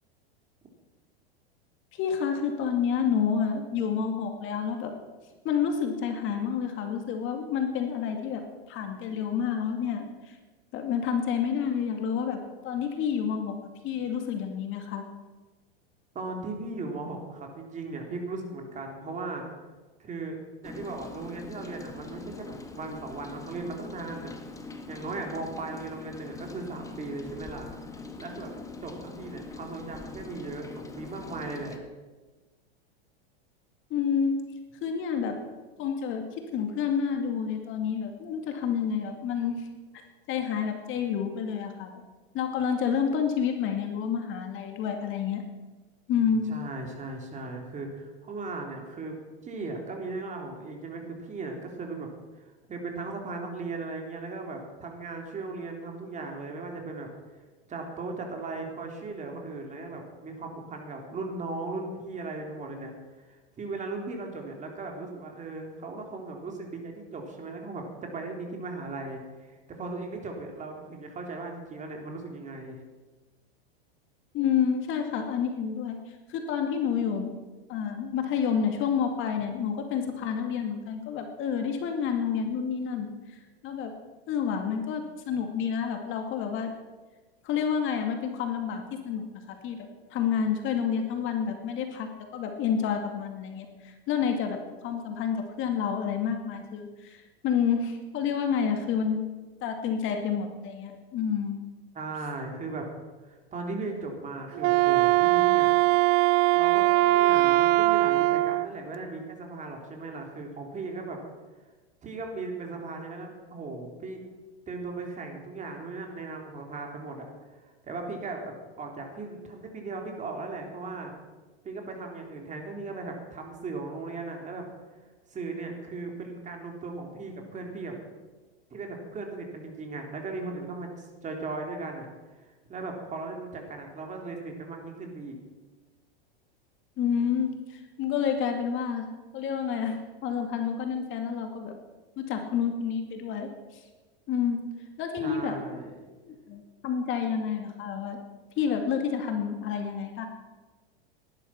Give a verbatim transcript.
พี่คะคือตอนเนี้ยหนูอะอยู่ม .หก แล้วแล้วแบบมันรู้สึกใจหายมากเลยค่ะรู้สึกว่ามันเป็นอะไรที่แบบผ่านไปเร็วมากแล้วเนี่ยแบบมันทำใจไม่ได้เลยอยากรู้ว่าแบบตอนที่พี่อยู่ม .หก อะพี่รู้สึกอย่างนี้ไหมคะตอนที่พี่อยู่ม .หก ครับจริงๆเนี่ยพี่ก็รู้สึกเหมือนกันเพราะว่าคืออย่างที่บอกอะโรงเรียนที่เราเรียนอะมันไม่ใช่แค่แบบวันสองวันมันเรียนมาตั้งนานอะอย่างน้อยอะมปลายเรียนโรงเรียนหนึ่งก็คือสามปีเลยใช่ไหมล่ะแล้วแบบจบสักทีเนี่ยความทรงจำมันก็มีเยอะมีมากมายเลยแหละอืมคือเนี่ยแบบคงจะแบบคิดถึงเพื่อนหน้าดูเลยตอนนี้แบบไม่รู้จะทำยังไงแบบมันใจหายแบบใจวิวไปเลยอะค่ะเรากำลังจะเริ่มต้นชีวิตใหม่ในรั้วมหาลัยด้วยอะไรเงี้ยอืมใช่ใช่ใช่คือเพราะว่าเนี่ยคือพี่อ่ะก็มีเรื่องราวของตัวเองใช่ไหมคือพี่อ่ะก็เคยเป็นแบบเคยเป็นทั้งสภานักเรียนอะไรเงี้ยแล้วก็แบบทำงานช่วยโรงเรียนทำทุกอย่างเลยไม่ว่าจะเป็นแบบจัดโต๊ะจัดอะไรคอยช่วยเหลือคนอื่นแล้วก็แบบมีความผูกพันกับรุ่นน้องรุ่นพี่อะไรไปหมดเลยเนี่ยคือเวลารุ่นพี่เราจบเนี่ยแล้วก็แบบรู้สึกว่าเออเขาก็คงแบบรู้สึกดีใจที่จบใช่ไหมแล้วก็แบบจะไปได้ดีที่มหาลัยแต่พอตัวเองได้จบเนี่ยเราถึงจะเข้าใจว่าจริงๆแล้วเนี่ยมันรู้สึกยังไงอืมใช่ค่ะอันนี้เห็นด้วยคือตอนที่หนูอยู่อ่ามัธยมเนี่ยช่วงมปลายเนี่ยหนูก็เป็นสภานักเรียนเหมือนกันก็แบบเออได้ช่วยงานโรงเรียนนู่นนี่นั่นแล้วแบบเออว่ะมันก็สนุกดีนะแบบเราก็แบบว่าเขาเรียกว่าไงอ่ะมันเป็นความลำบากที่สนุกนะคะพี่แบบทำงานช่วยโรงเรียนทั้งวันแบบไม่ได้พักแล้วก็แบบเอนจอยกับมันอะไรเงี้ยแล้วในจะแบบความสัมพันธ์กับเพื่อนเราอะไรมากมายคือมันเขาเรียกว่าไงอ่ะคือมันตราตรึงใจไปหมดอะไรเงี้ยอืม ใช่คือแบบตอนที่เรียนจบมาคือโอ้โหคือจริงๆอ่ะ เราก็ทำทุกอย่างอะมันก็มีหลายกิจกรรมนั่นแหละไม่ได้มีแค่สภาหรอกใช่ไหมล่ะคือของพี่ก็แบบพี่ก็มีเป็นสภาใช่ไหมล่ะโอ้โหพี่เตรียมตัวไปแข่งทุกอย่างด้วยนะในนามของสภาไปหมดอะแต่ว่าพี่ก็แบบออกจากพี่ทำได้ปีเดียวพี่ก็ออกแล้วแหละเพราะว่าพี่ก็ไปทำอย่างอื่นแทนก็พี่ก็ไปแบบทำสื่อของโรงเรียนอะแล้วแบบสื่อเนี่ยคือเป็นการรวมตัวของพี่กับเพื่อนพี่แบบที่เป็นแบบเพื่อนสนิทกันจริงๆอะแล้วก็มีคนอื่นเข้ามาจอยๆด้วยกันอะแล้วแบบพอเราได้รู้จักกันอะเราก็เลยสนิทกันมากยิ่งขึ้นไปอีก อืมมันก็เลยกลายเป็นว่าเขาเรียกว่าไงอะความสัมพันธ์มันก็แน่นแฟ้นแล้วเราก็แบบรู้จักคนนู้นคนนี้ไปด้วยอืมแล้วทีใช่ นี้แบบทำใจยังไงเหรอคะว่าพี่แบบเลือกที่จะทำอะไรยังไงบ้าง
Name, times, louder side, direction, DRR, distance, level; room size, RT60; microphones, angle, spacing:
voice 1, 1.9-4.9 5.4-8.4 8.7-10.4 10.7-13.5 13.8-15.0 33.9-34.4 34.8-35.3 35.8-36.2 36.5-39.7 40.3-42.0 42.3-45.4 46.1-46.5 74.3-76.0 76.3-77.3 77.7-83.9 84.3-86.7 87.4-97.2 97.4-99.2 99.6-101.6 137.0-139.1 139.3-141.8 142.2-143.8 144.3-144.6 145.0-145.5 146.2-148.2 148.6-150.3, left 7 dB, 40° left, 5 dB, 2.4 m, -29 dB
voice 2, 16.2-19.4 20.0-24.3 24.9-27.7 28.2-28.5 28.8-31.8 46.1-46.2 46.5-49.2 49.4-52.1 52.4-57.1 57.7-62.9 63.2-72.8 101.9-102.9 103.2-105.7 106.5-111.2 112.0-114.2 114.7-117.2 117.5-121.1 121.6-124.7 125.3-127.9 128.7-132.1 132.7-135.4 145.2-145.9, right 3 dB, 25° right, 2 dB, 3.6 m, -37 dB
Rain, 20.6-31.8, left 3 dB, 10° left, 1.6 m, -43 dB
Wind instrument woodwind instrument, 104.5-108.7, right 19 dB, 45° right, 0.5 m, -21 dB
18.5 x 11.5 x 5.9 m, 1.2 s
hypercardioid pair, 120°, 30 cm